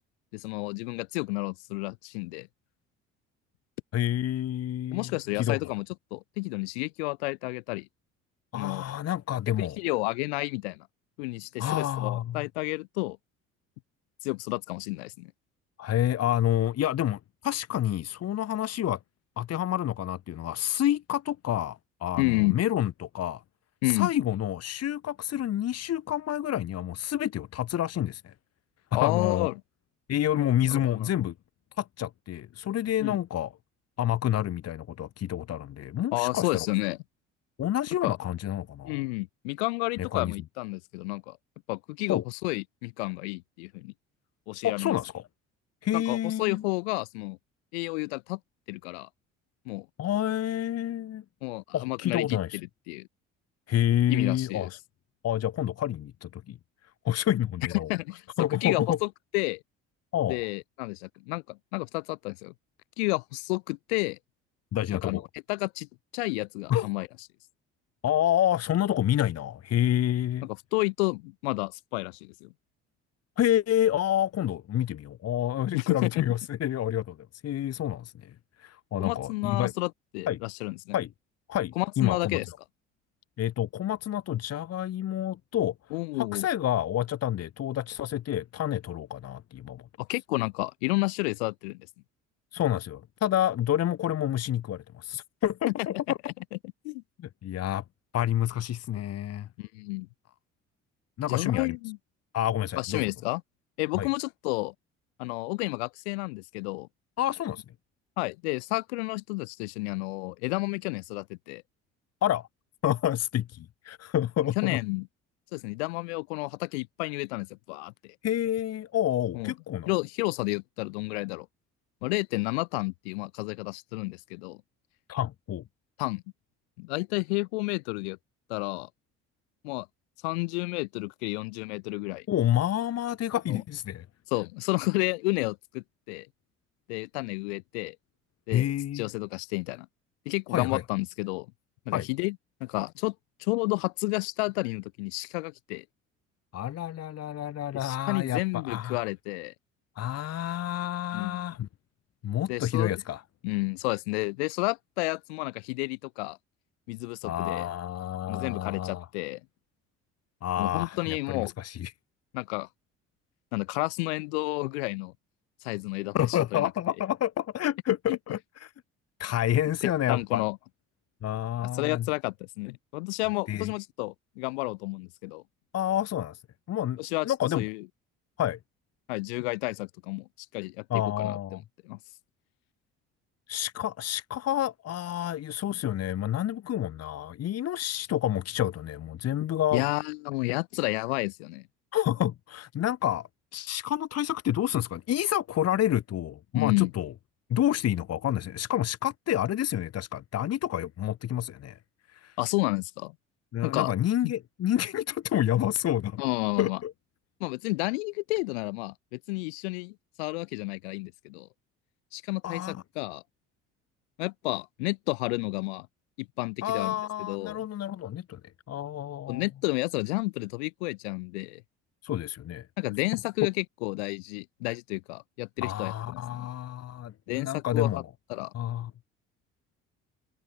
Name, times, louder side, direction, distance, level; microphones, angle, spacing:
voice 1, 0.3-2.5 4.9-5.9 6.1-7.9 8.5-8.8 9.6-10.9 11.2-13.2 14.2-15.3 22.2-22.6 23.8-24.1 28.9-29.5 30.7-31.3 33.0-33.2 36.1-37.0 38.0-38.2 38.8-41.4 41.7-43.9 44.5-45.0 45.9-47.4 47.7-48.4 48.7-49.1 49.7-49.9 51.4-53.1 54.1-54.7 57.9-59.6 60.3-62.5 63.0-64.2 65.0-65.2 65.5-65.9 66.1-67.1 70.4-72.5 75.7-76.2 79.0-81.0 81.8-82.5 85.9-86.5 90.0-91.9 95.7-95.8 96.2-96.3 96.8-97.0 99.6-100.1 101.3-102.0 102.8-103.4 103.8-104.7 105.2-106.9 108.2-111.6 114.6-115.1 115.5-118.1 119.3-119.5 119.9-121.5 122.0-124.6 126.0-126.2 126.8-128.2 128.5-128.9 129.6-129.9 130.2-132.3 133.5-133.6 134.3-136.3 136.9-138.0 138.5-138.7 138.9-139.9 140.3-141.5 141.9-142.4 142.6-143.1 143.4-145.8 147.7-149.5 151.1-151.5 152.5-153.0 153.4-156.4 156.9-157.7 158.3-159.4 160.6-161.5 162.3-162.7 163.5-165.1 165.6-166.7 168.1-168.2 169.8-170.6 171.7-175.4 177.0-177.8 179.1-180.3 180.5-180.8 181.2-182.0 189.7-191.7 196.5-196.9 202.4-203.1 203.6-203.9 204.2-204.3 206.2-206.8 207.4-211.5 212.1-213.2 214.2-215.9 216.2-217.6 219.3-221.6 222.8-226.5 227.3-228.0 228.3-228.5, left 28 dB, 90° left, 2.6 m, -31 dB
voice 2, 3.9-5.1 5.4-5.6 8.5-9.8 11.6-12.4 15.8-19.0 19.4-23.4 23.9-28.3 28.9-29.5 30.1-31.3 31.8-33.5 34.0-36.7 37.6-39.0 40.0-40.3 42.1-42.2 44.6-45.2 45.8-46.6 50.0-51.2 51.7-52.6 53.7-54.7 55.2-56.6 57.0-57.9 58.4-59.0 60.1-60.4 64.7-65.2 66.7-66.9 68.0-70.5 73.4-77.2 77.4-78.1 78.6-79.7 80.3-80.4 80.9-81.1 81.5-82.4 83.4-85.7 86.2-89.9 92.5-96.2 97.4-97.8 98.1-99.5 101.2-101.7 102.3-103.0 104.0-104.1 107.2-107.6 112.2-112.5 112.8-114.8 118.2-119.9 125.1-125.6 132.3-134.0 138.5-139.1 140.5-140.8 141.9-142.1 146.5-149.0 150.0-151.7 152.2-153.2 157.2-159.1 160.4-161.9 166.1-168.7 169.2-170.4 171.2-172.1 173.5-173.7 175.7-176.4 176.7-177.0 177.2-177.6 178.4-178.6 180.9-181.6 183.5-189.8 191.9-197.1 197.5-201.8 202.2-202.3 203.5-206.2 206.6-206.9 212.4-212.8 216.6-218.4 218.7-219.4 222.0-222.6 225.6-228.0 228.5-228.9, left 12 dB, 50° left, 1.2 m, -28 dB
supercardioid pair, 75°, 32 cm